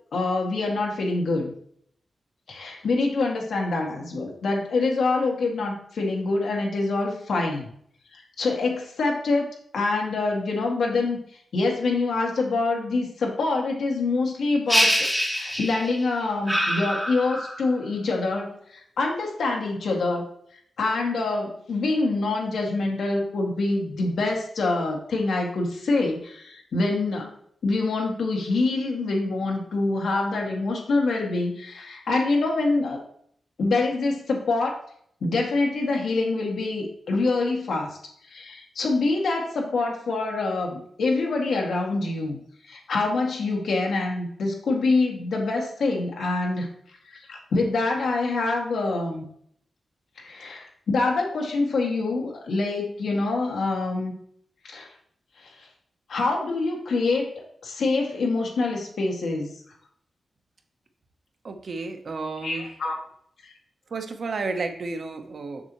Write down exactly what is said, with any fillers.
uh, we are not feeling good. We need to understand that as well, that it is all okay not feeling good and it is all fine. So accept it, and uh, you know, but then yes, when you asked about the support, it is mostly about lending uh, your ears to each other, understand each other, and uh, being non-judgmental would be the best uh, thing I could say. When we want to heal, we want to have that emotional well-being, and you know, when uh, there is this support, definitely the healing will be really fast. So be that support for uh, everybody around you, how much you can, and this could be the best thing. And with that, I have um, the other question for you, like, you know, um, how do you create safe emotional spaces? Okay. Um, first of all, I would like to, you know,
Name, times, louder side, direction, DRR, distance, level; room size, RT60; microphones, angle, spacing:
voice 1, 0.1-1.5 2.5-7.7 8.1-9.5 9.7-11.2 11.5-20.3 20.8-27.3 27.6-33.0 33.6-34.8 35.2-38.0 38.3-42.4 42.6-46.7 47.1-49.2 50.2-54.1 54.6-54.9 55.4-55.7 56.1-59.5 62.4-62.9 63.4-63.5, left 3 dB, 90° left, 0 dB, 1.9 m, -25 dB
sound 1, 14.7-16.0 16.5-17.7, equal, ahead, 0.8 m, -24 dB
voice 2, 61.4-62.7 63.9-65.6, right 3 dB, 50° right, 6 dB, 0.9 m, -32 dB
7.2 x 6.8 x 3.0 m, 0.66 s
wide cardioid pair, 180°, 0 cm